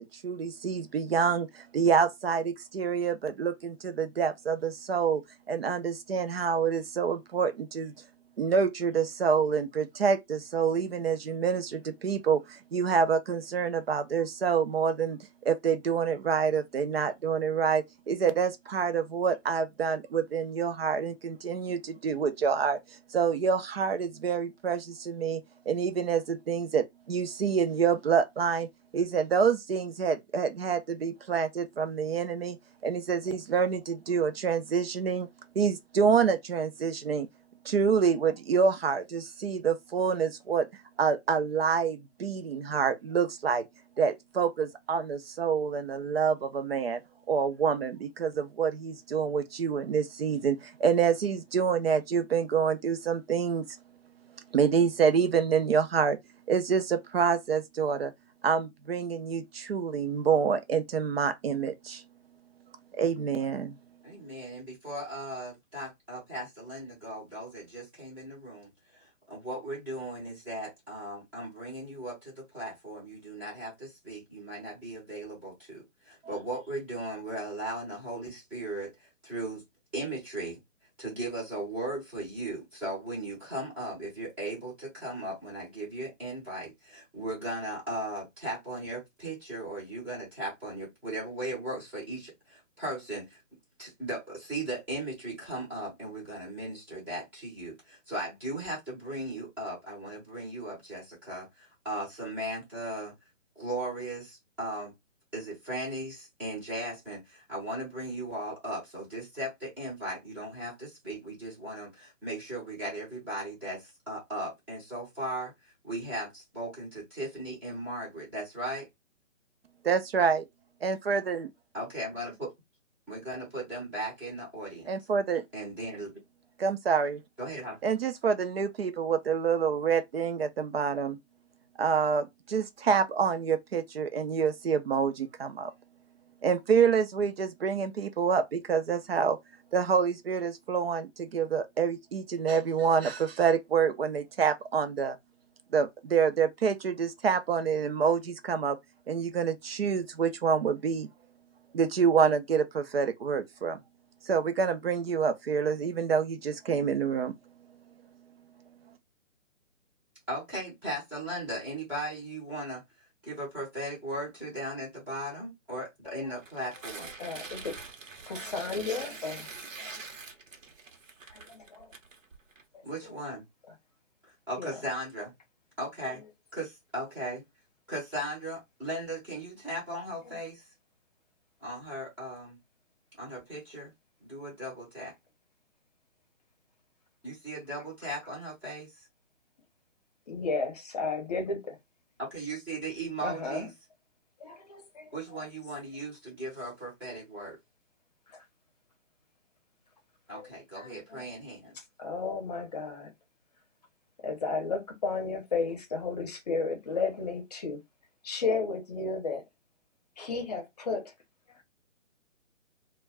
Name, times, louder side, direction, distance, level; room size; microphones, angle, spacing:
voice 1, 0.0-7.9 8.4-15.2 15.4-22.8 23.1-28.7 28.9-32.6 32.8-35.3 35.6-37.3 37.6-40.7 41.0-43.7 44.0-47.0 47.3-53.7 54.5-56.2 56.5-58.1 58.4-62.0 62.9-63.8 76.2-76.3 119.8-120.4 120.8-121.5 124.9-125.4 126.6-127.2 127.8-131.2 131.8-135.7 136.4-139.4 139.7-145.2 145.7-148.8 149.1-151.1 151.7-153.8 154.3-157.3, right 6 dB, 50° right, 0.5 m, -27 dB
voice 2, 64.0-78.9 79.2-79.6 79.9-80.6 81.0-93.4 93.8-103.1 103.6-104.9 105.3-118.9 121.7-122.5 123.1-124.9 125.5-126.1 127.4-127.8 160.3-162.8 163.2-167.1 172.8-173.4 174.5-175.3 175.8-176.2 176.5-177.4 177.9-180.6 181.6-182.6 183.2-183.9 184.2-185.1 187.2-189.1 192.2-193.7 195.1-197.6 200.3-201.8, right 1 dB, 5° right, 0.7 m, -37 dB
Tearing, 166.4-172.6, right 4 dB, 80° right, 0.9 m, -44 dB
voice 3, 167.2-167.8 168.3-169.5 169.8-170.0 171.3-171.9 174.6-174.7 190.3-191.8 193.2-193.7 194.4-195.4 198.3-198.4 200.3-200.5 200.8-201.2 202.0-203.1 204.2-207.8 208.2-209.4 210.2-211.1 211.5-211.6, left 4 dB, 30° left, 0.8 m, -33 dB
2.2 x 2.2 x 3.3 m
figure-of-eight pair, 145°, 38 cm